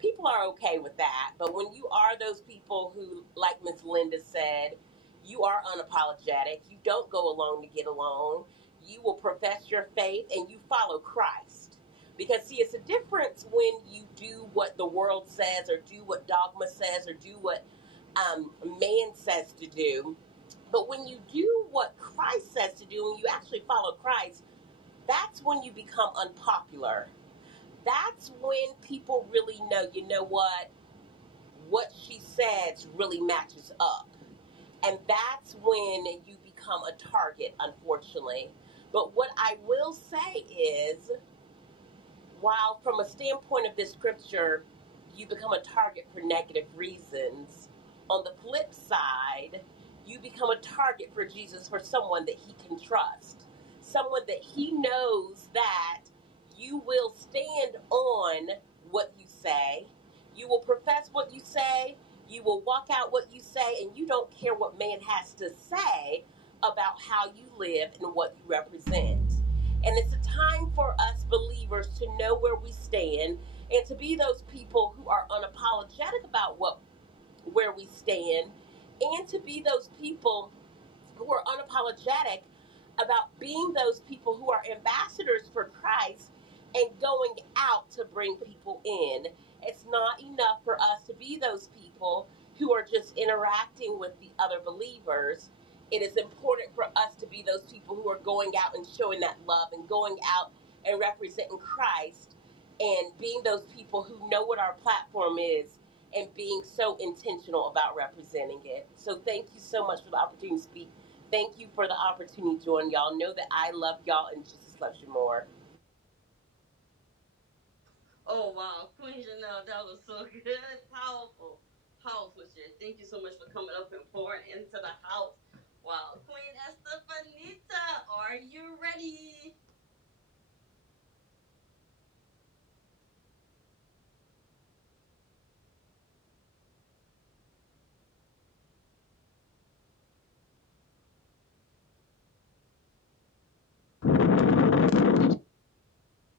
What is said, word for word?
people are okay with that. But when you are those people who, like Miss Linda said, you are unapologetic, you don't go along to get along, you will profess your faith and you follow Christ. Because, see, it's a difference when you do what the world says or do what dogma says or do what um, man says to do. But when you do what Christ says to do and you actually follow Christ, that's when you become unpopular. That's when people really know, you know what, what she says really matches up. And that's when you become a target, unfortunately. But what I will say is, while from a standpoint of this scripture, you become a target for negative reasons, on the flip side, you become a target for Jesus, for someone that he can trust. Someone that he knows that you will stand on what you say. You will profess what you say. You will walk out what you say, and you don't care what man has to say about how you live and what you represent. And it's a time for us believers to know where we stand and to be those people who are unapologetic about what where we stand, and to be those people who are unapologetic about being those people who are ambassadors for Christ and going out to bring people in. It's not enough for us to be those people who are just interacting with the other believers. It is important for us to be those people who are going out and showing that love and going out and representing Christ and being those people who know what our platform is and being so intentional about representing it. So thank you so much for the opportunity to speak. Thank you for the opportunity to join y'all. Know that I love y'all and Jesus loves you more. Oh, wow. Queen Janelle, that was so good. Powerful. Powerful shit. Thank you so much for coming up and pouring into the house. Wow. Queen Estefanita, are you ready?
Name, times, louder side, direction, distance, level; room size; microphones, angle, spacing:
voice 1, 0.0-4.8 5.2-8.4 8.8-11.4 12.0-20.2 20.5-24.6 25.0-41.2 41.7-56.0 56.5-58.6 58.8-59.9 60.3-66.2 66.6-69.2 69.5-76.7 77.4-82.4 83.0-88.4 88.6-89.3 89.6-92.2 92.6-95.5 95.9-100.5 100.8-102.1 102.8-105.6 106.1-110.9 111.2-115.7, right 4 dB, 25° right, 0.4 m, -30 dB
sound 1, 68.9-74.9, right 4 dB, 90° right, 0.6 m, -31 dB
voice 2, 118.3-121.6 122.0-129.5, right 4 dB, 60° right, 0.8 m, -39 dB
voice 3, 144.0-145.3, left 5 dB, 65° left, 0.4 m, -21 dB
2.7 x 2.2 x 2.5 m
head